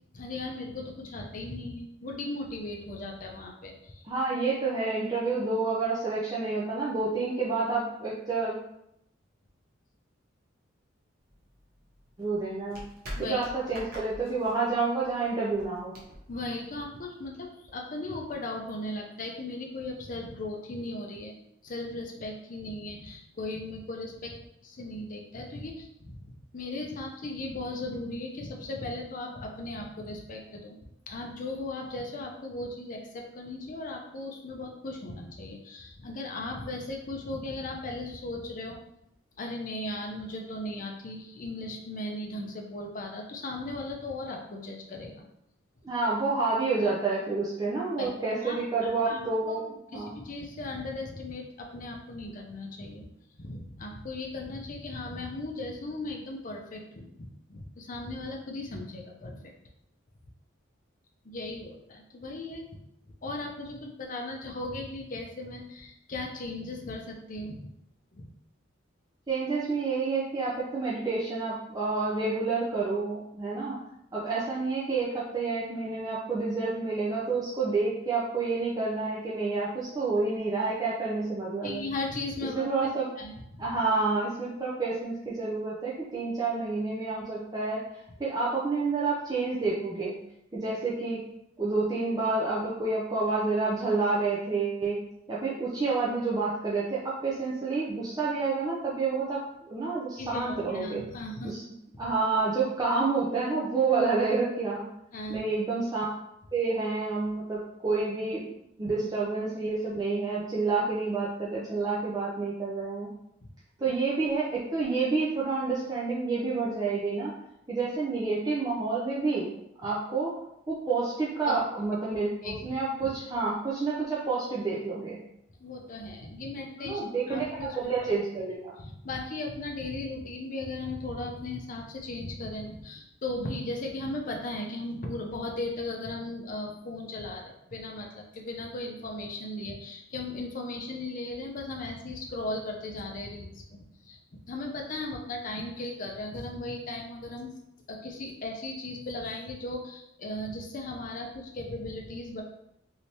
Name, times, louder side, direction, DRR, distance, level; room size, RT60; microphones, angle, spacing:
voice 1, 0.1-4.0 13.2-13.4 16.3-21.4 21.6-24.4 24.6-26.2 26.5-30.8 31.1-38.8 39.4-45.3 48.0-48.1 48.4-49.6 49.9-53.1 53.4-59.5 61.2-62.6 63.2-67.6 68.1-68.3 81.6-82.7 83.2-83.7 100.2-101.5 105.1-105.4 113.4-113.5 113.8-113.9 121.4-121.9 122.4-123.1 125.6-127.0 127.3-127.9 128.8-147.5 147.9-152.4, left 2 dB, 40° left, 1 dB, 0.5 m, -37 dB
voice 2, 4.0-8.7 12.2-12.8 13.3-15.9 45.8-49.6 49.9-50.2 69.3-73.8 74.1-81.8 82.5-83.1 83.6-87.8 88.2-90.1 90.5-91.2 91.6-95.0 95.3-101.0 101.4-101.6 102.0-104.8 105.3-106.1 106.5-108.5 108.8-113.1 113.8-117.3 117.7-119.5 119.8-120.3 120.7-125.2 126.8-128.8, right 3 dB, 20° right, -7 dB, 0.5 m, -29 dB
sound 1, 11.2-17.2, equal, 50° right, 0.9 m, -45 dB
3.3 x 2.7 x 2.8 m, 0.80 s
head